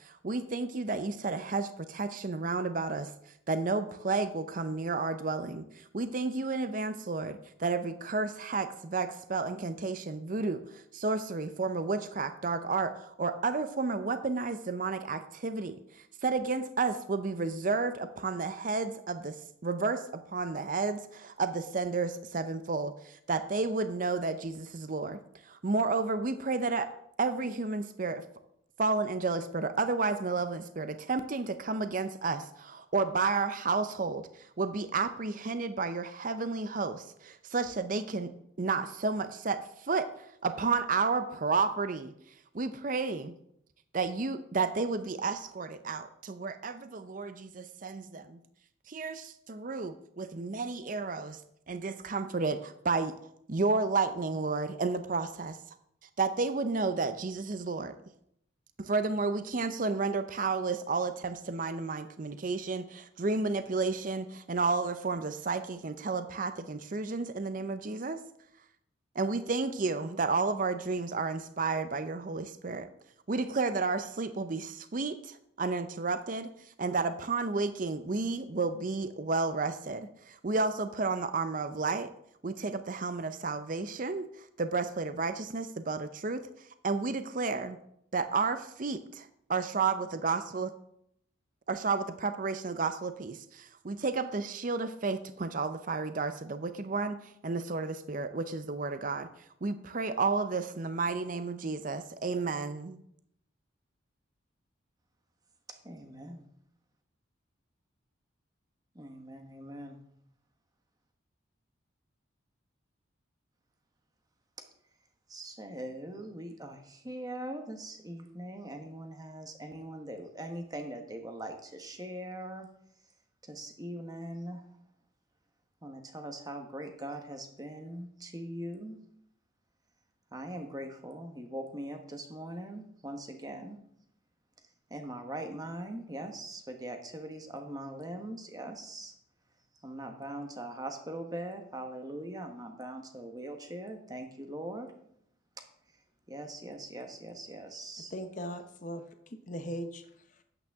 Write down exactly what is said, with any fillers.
We thank you that you set a hedge of protection round about us, that no plague will come near our dwelling. We thank you in advance, Lord, that every curse, hex, vex, spell, incantation, voodoo, sorcery, form of witchcraft, dark art, or other form of weaponized demonic activity set against us will be reserved upon the heads of the, reversed upon the heads of the senders sevenfold, that they would know that Jesus is Lord. Moreover, we pray that every human spirit, fallen angelic spirit, or otherwise malevolent spirit attempting to come against us or by our household would be apprehended by your heavenly hosts, such that they can not so much set foot upon our property. We pray that you that they would be escorted out to wherever the Lord Jesus sends them, pierced through with many arrows and discomforted by your lightning, Lord, in the process, that they would know that Jesus is Lord. Furthermore, we cancel and render powerless all attempts to mind-to-mind communication, dream manipulation, and all other forms of psychic and telepathic intrusions in the name of Jesus. And we thank you that all of our dreams are inspired by your Holy Spirit. We declare that our sleep will be sweet, uninterrupted, and that upon waking, we will be well rested. We also put on the armor of light. We take up the helmet of salvation, the breastplate of righteousness, the belt of truth, and we declare that our feet are shod with the gospel, are shod with the preparation of the gospel of peace. We take up the shield of faith to quench all the fiery darts of the wicked one, and the sword of the Spirit, which is the word of God. We pray all of this in the mighty name of Jesus. Amen. Amen. Amen. Amen. So we are here this evening. Anyone has anyone they anything that they would like to share this evening? Want to tell us how great God has been to you? I am grateful. He woke me up this morning once again in my right mind, yes, with the activities of my limbs, yes. I'm not bound to a hospital bed, hallelujah. I'm not bound to a wheelchair, thank you, Lord. Yes, yes, yes, yes, yes. I thank God for keeping the hedge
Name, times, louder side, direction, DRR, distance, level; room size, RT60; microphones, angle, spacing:
voice 1, 0.0-3.1 3.5-26.9 27.2-28.2 28.8-42.1 42.5-43.3 43.9-48.4 48.9-51.4 51.7-53.1 53.5-55.6 56.2-58.0 58.8-68.2 69.1-72.9 73.3-82.1 82.4-87.8 88.1-90.8 91.7-99.3 99.6-103.0, right 4 dB, 40° right, 11 dB, 0.5 m, -32 dB
voice 2, 105.7-106.5 108.9-110.0 114.6-114.7 115.3-122.7 123.4-124.7 125.8-129.0 130.3-133.8 134.9-139.1 139.7-144.9 145.6-146.0 146.3-148.1, right 1 dB, 20° right, 5 dB, 1.1 m, -41 dB
voice 3, 148.1-150.4, equal, 40° left, 8 dB, 0.8 m, -40 dB
12.0 x 8.9 x 3.5 m, 0.71 s
head